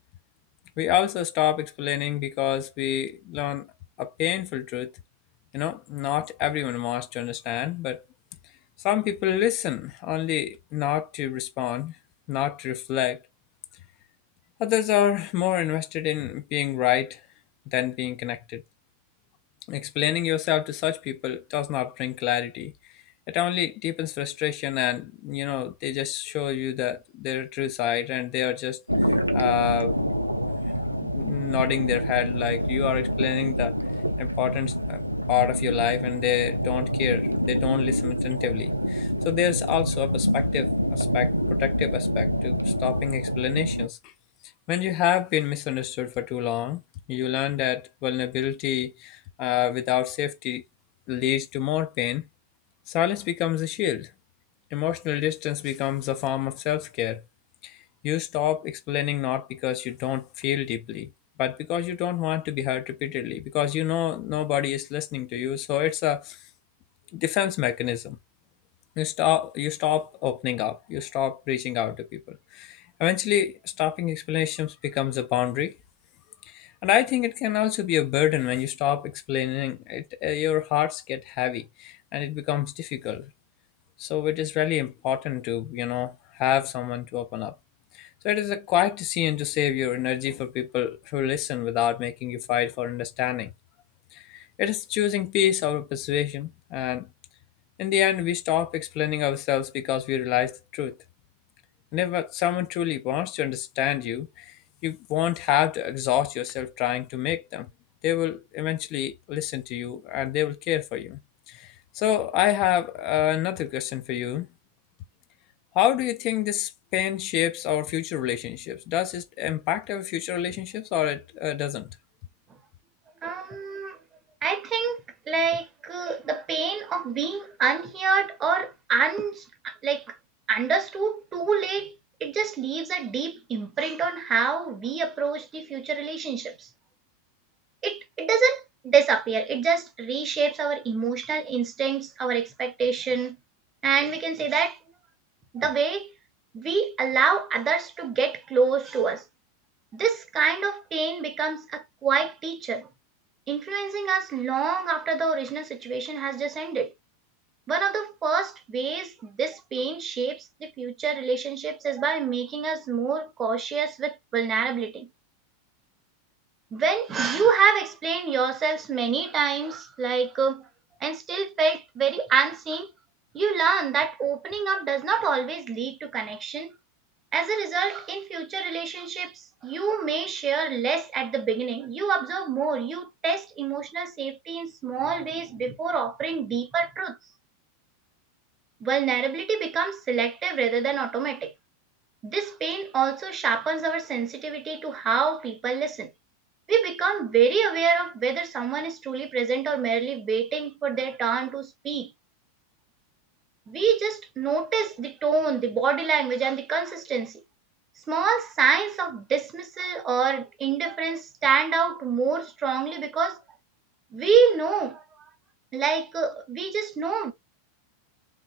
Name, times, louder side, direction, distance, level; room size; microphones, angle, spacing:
voice 1, 0.8-3.7 4.0-4.9 5.5-8.0 8.8-12.0 12.3-13.2 14.6-17.2 17.7-18.6 19.7-22.7 23.3-28.8 29.3-30.1 31.0-33.7 34.2-35.0 35.3-44.0 44.7-46.8 47.1-50.6 51.1-52.3 52.9-54.1 54.7-57.2 57.6-57.8 58.0-61.1 61.4-66.4 67.1-68.2 69.0-75.7 76.5-83.3 84.0-87.5 87.9-93.5 94.1-97.1 97.8-100.9 101.9-107.7 108.0-111.2 111.5-114.5 115.7-121.9, left 12 dB, 40° left, 0.5 m, -27 dB
sound 1, 28.9-43.9, equal, 90° right, 0.4 m, -26 dB
voice 2, 123.2-124.0 124.4-125.0 125.3-130.1 130.5-131.9 132.2-136.7 137.8-143.4 143.8-144.8 145.5-146.1 146.5-149.2 149.9-152.9 153.5-156.9 157.7-165.1 166.7-170.7 171.0-172.9 173.3-176.7 177.3-187.2 188.8-191.5 192.2-196.1 196.7-202.1 203.7-207.4 208.1-213.4 214.1-215.0 215.7-217.3, right 6 dB, 25° right, 0.9 m, -26 dB
4.5 x 3.1 x 2.3 m
figure-of-eight pair, 90°, 0 cm